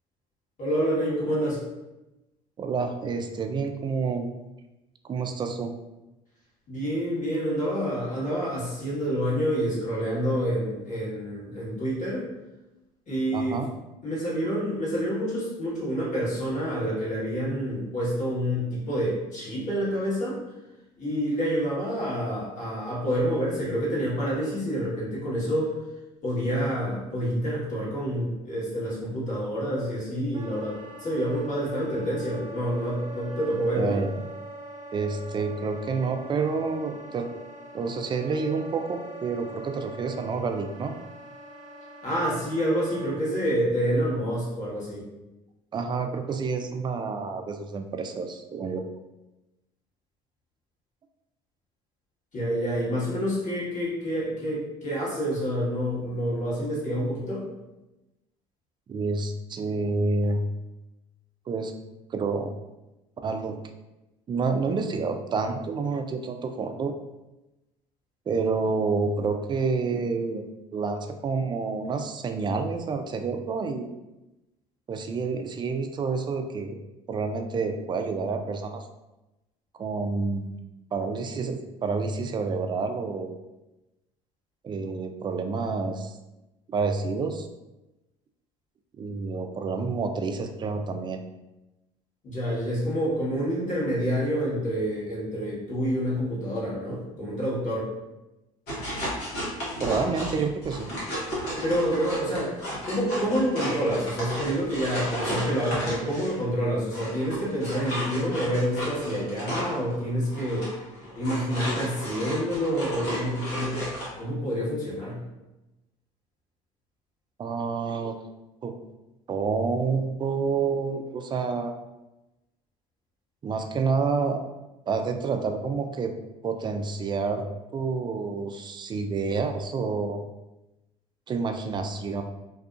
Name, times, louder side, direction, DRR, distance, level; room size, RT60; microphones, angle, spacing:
voice 1, 0.6-1.6 6.7-12.2 13.1-13.6 14.0-20.4 21.0-25.7 26.2-34.0 42.0-45.0 52.3-57.4 92.2-97.9 101.6-110.7 111.1-113.8 114.2-115.2, equal, 45° left, -7 dB, 1.4 m, -28 dB
voice 2, 2.6-4.3 5.1-5.7 13.3-13.7 33.8-34.3 34.9-37.3 37.7-40.9 45.7-48.8 58.9-60.5 61.5-61.7 62.1-62.5 63.2-63.6 64.3-66.9 68.3-73.9 74.9-76.8 77.1-78.9 79.7-80.5 80.9-83.4 84.6-86.2 86.7-87.5 89.0-91.2 99.8-100.9 117.4-118.2 118.6-118.7 119.3-121.7 123.4-124.4 124.9-126.1 126.4-127.4 127.7-130.2 131.3-132.2, right 4 dB, 25° right, 6 dB, 0.3 m, -28 dB
Wind instrument woodwind instrument, 30.3-43.2, right 1 dB, 85° right, 0.5 m, -43 dB
sound 1, 98.7-106.4 106.9-114.1, equal, 65° left, 1.1 m, -33 dB
2.6 x 2.3 x 2.4 m, 0.99 s
hypercardioid pair, 65°, 18 cm